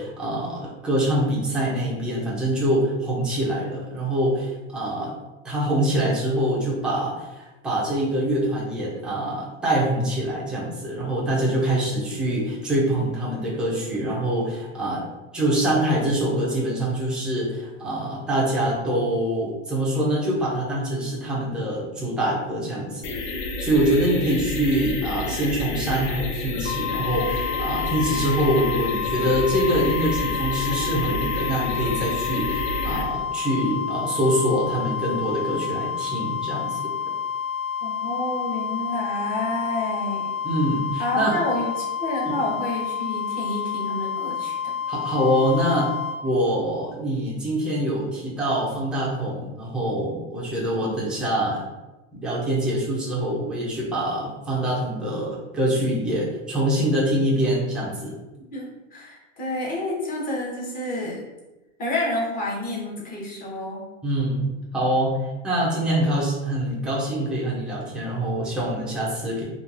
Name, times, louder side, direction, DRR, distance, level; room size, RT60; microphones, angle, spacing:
voice 1, 0.0-5.1 5.4-15.1 15.3-23.1 23.6-36.9 40.4-41.4 42.2-42.4 44.9-45.9 46.2-51.6 52.1-58.1 64.0-69.4, right 1 dB, 5° right, -6 dB, 0.3 m, -24 dB
sound 1, 23.0-33.0, left 2 dB, 65° left, 0.6 m, -30 dB
sound 2, 26.6-46.2, left 7 dB, 85° left, 1.0 m, -29 dB
voice 2, 37.8-40.2 41.0-44.5 50.8-51.0 58.5-61.2 61.8-63.8, left 1 dB, 25° left, -4 dB, 0.8 m, -29 dB
2.9 x 2.2 x 2.4 m, 1.1 s
supercardioid pair, 135°, 37 cm